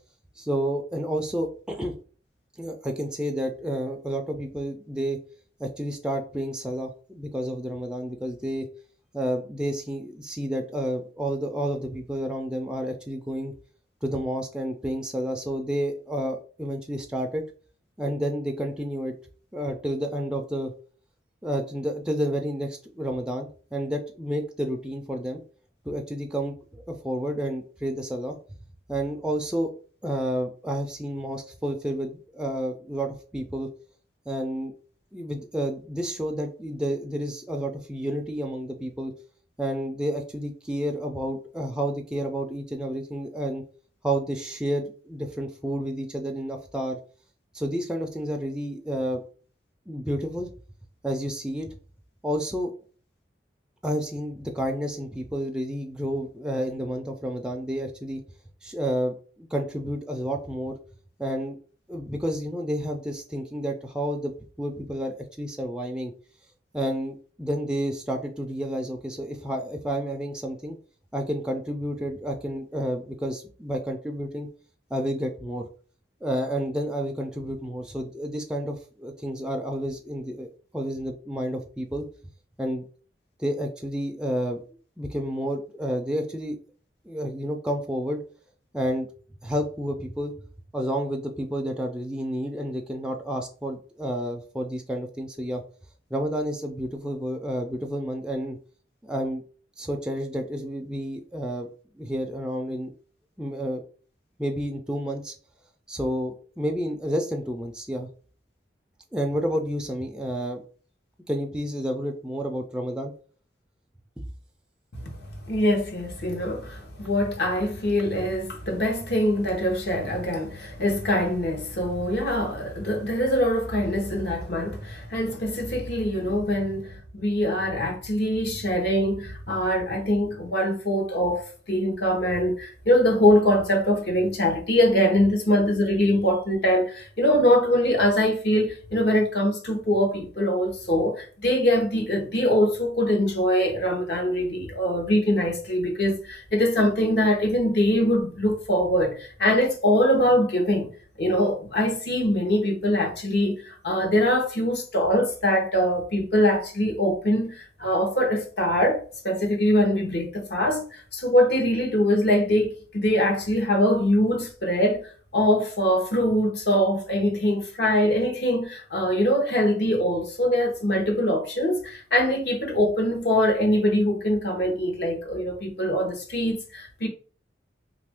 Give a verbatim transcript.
So, and also yeah, I can say that uh, a lot of people, they actually start praying Salah because of the Ramadan, because they uh, they see see that uh, all the all of the people around them are actually going to the mosque and praying Salah, so they uh, eventually start it, and then they continue it uh, till the end of the uh, till the, till the very next Ramadan, and that make the routine for them to actually come uh, forward and pray the Salah. And also, uh, I have seen mosques fulfilled with a lot of people, and with uh, this show that the, there is a lot of unity among the people, and they actually care about uh, how they care about each and everything, and how they share different food with each other in iftar. So these kind of things are really uh, beautiful as you see it. Also, I've seen the kindness in people really grow uh, in the month of Ramadan. They actually sh- uh, contribute a lot more, and uh, because you know they have this thinking that how the poor people are actually surviving, and then they started to realize, okay, so if I if I'm having something, I can contribute it. I can uh, because by contributing, I will get more, uh, and then I will contribute more. So th- this kind of uh, things are always in the always in the mind of people, and they actually uh, become more uh, they actually uh, you know come forward and help poor people along with the people that are really in need, and they cannot ask for uh, for these kind of things. So yeah, Ramadan is a beautiful wo- uh, beautiful month, and I'm so cherished that it will be uh, here around in mm, uh, maybe in two months, so maybe in less than two months, yeah. And what about you, Sami? Uh, can you please elaborate more about Ramadan? Yes, yes, you know, what I feel is the best thing that you have shared again is kindness. So, yeah, th- there is a lot of kindness in that month, and specifically, you know, when we are actually sharing our, I think, one fourth of the income, and you know, the whole concept of giving charity again in this month is really important. And you know, not only as I feel, you know, when it comes to poor people, also they gave the uh, they also could enjoy Ramadan really uh, really nicely, because it is something that even they would look forward, and it's all about giving. You know, I see many people actually, uh, there are few stalls that uh, people actually open uh, for iftar, specifically when we break the fast. So what they really do is like they they actually have a huge spread of uh, fruits, of anything fried, anything uh, you know, healthy. Also there's multiple options, and they keep it open for anybody who can come and eat, like uh, you know, people on the streets, people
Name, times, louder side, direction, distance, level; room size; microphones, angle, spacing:
voice 1, 0.4-1.9 2.6-5.2 5.6-8.7 9.1-13.5 14.0-17.4 18.0-19.1 19.5-20.7 21.4-25.4 25.9-28.4 28.9-29.7 30.0-33.7 34.3-34.7 35.1-39.1 39.6-43.6 44.0-47.0 47.5-49.2 49.9-50.5 51.0-51.7 52.2-52.7 53.8-58.2 58.6-60.7 61.2-61.6 61.9-66.1 66.7-70.8 71.1-74.5 74.9-75.7 76.2-80.5 80.7-82.1 82.6-82.8 83.4-84.6 85.0-86.6 87.0-88.2 88.7-89.1 89.4-90.3 90.7-95.6 96.1-98.6 99.0-99.4 99.8-101.7 101.9-102.9 103.4-103.8 104.4-105.3 105.9-108.1 109.1-110.6 111.3-113.1 114.2-114.3, equal, 5° right, 0.3 m, -30 dB
voice 2, 115.5-150.9 151.2-165.0 165.3-177.1, equal, 65° left, 0.9 m, -23 dB
3.0 x 2.5 x 3.4 m
head